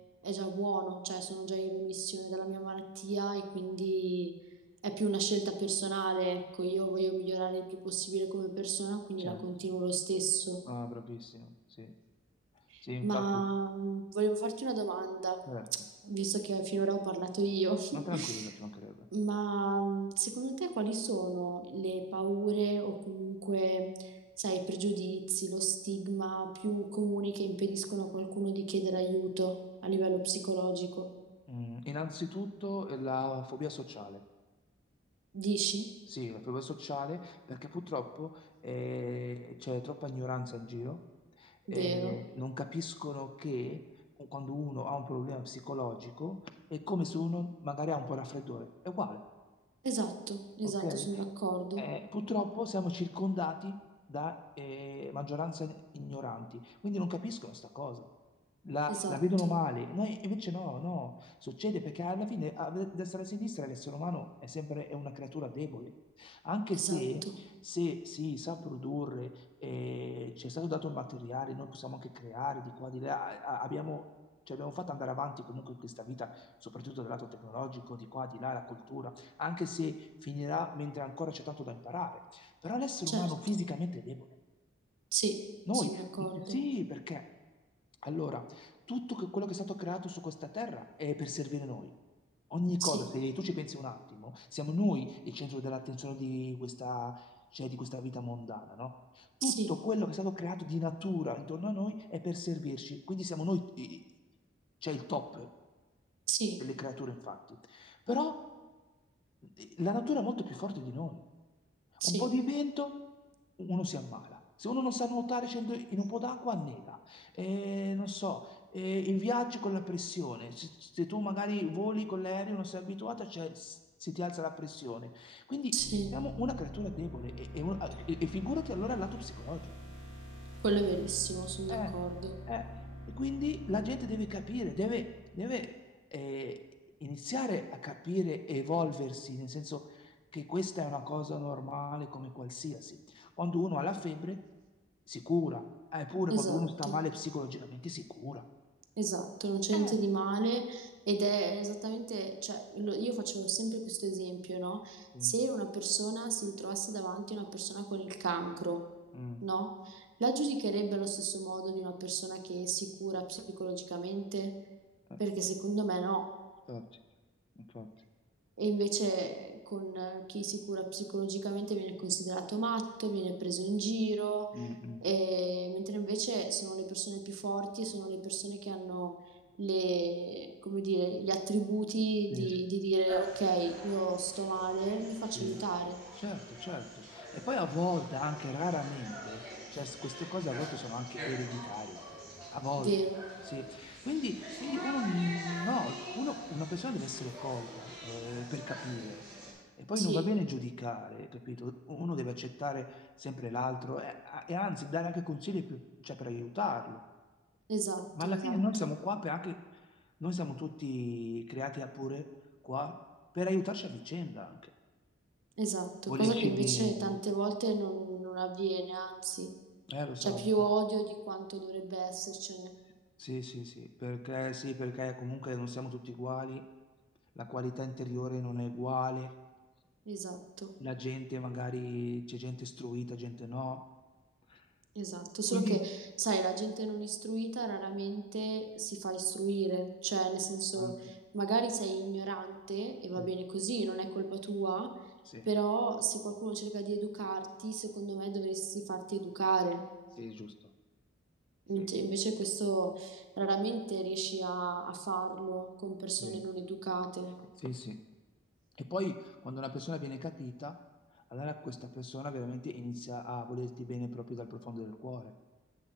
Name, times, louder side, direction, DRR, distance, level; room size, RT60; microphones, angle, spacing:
voice 1, 0.2-4.3 4.8-10.6 12.7-15.4 16.0-18.5 19.1-29.6 29.8-31.1 35.3-35.9 41.7-42.1 49.8-51.8 58.9-59.2 59.5-59.6 66.7-67.0 83.1-83.3 85.1-85.4 85.7-86.6 92.8-93.1 99.4-99.7 106.3-106.6 112.0-112.3 125.7-126.1 130.6-132.3 146.3-146.6 146.9-147.0 149.0-158.8 159.4-164.5 165.2-166.3 168.6-174.5 175.0-179.1 179.6-186.0 192.8-193.2 200.0-200.2 207.7-208.9 215.6-219.5 220.2-222.8 230.1-230.7 235.0-244.9 245.5-249.8 251.7-257.3, right 4 dB, 90° right, 7 dB, 0.6 m, -33 dB
voice 2, 10.7-11.5 11.8-11.9 12.8-13.2 15.5-15.7 17.9-19.1 31.5-34.2 36.1-41.0 41.4-43.8 44.2-46.4 46.7-49.2 50.8-51.1 51.8-53.8 54.1-58.0 58.6-65.9 66.2-74.0 74.5-84.3 85.7-87.2 88.0-91.9 92.5-104.0 104.8-105.5 106.6-108.4 109.6-111.2 112.0-113.0 113.6-125.7 126.1-129.7 131.7-131.9 132.5-132.7 133.2-135.1 135.3-135.8 136.1-136.6 137.0-144.4 145.1-145.6 145.9-148.4 149.7-150.0 155.1-155.3 159.1-159.4 165.1-165.2 166.7-166.8 167.6-167.9 174.5-175.0 182.3-182.6 185.3-185.6 186.2-189.4 189.7-192.0 192.5-192.9 193.4-199.2 199.8-207.0 208.2-209.6 210.2-212.3 212.6-212.9 213.3-214.6 216.1-217.1 219.9-220.5 223.2-226.6 227.4-229.3 230.8-233.8 234.5-234.6 235.5-235.8 240.7-241.1 243.2-243.3 245.3-245.5 250.2-250.7 251.8-251.9 256.2-256.4 257.6-258.0 258.8-260.8 261.3-265.3, left 2 dB, 25° left, 9 dB, 0.3 m, -37 dB
sound 1, 125.8-135.6, equal, 70° left, 1.8 m, -46 dB
sound 2, 183.1-199.5, right 1 dB, 5° right, 2.5 m, -46 dB
7.1 x 6.8 x 4.2 m, 1.3 s
head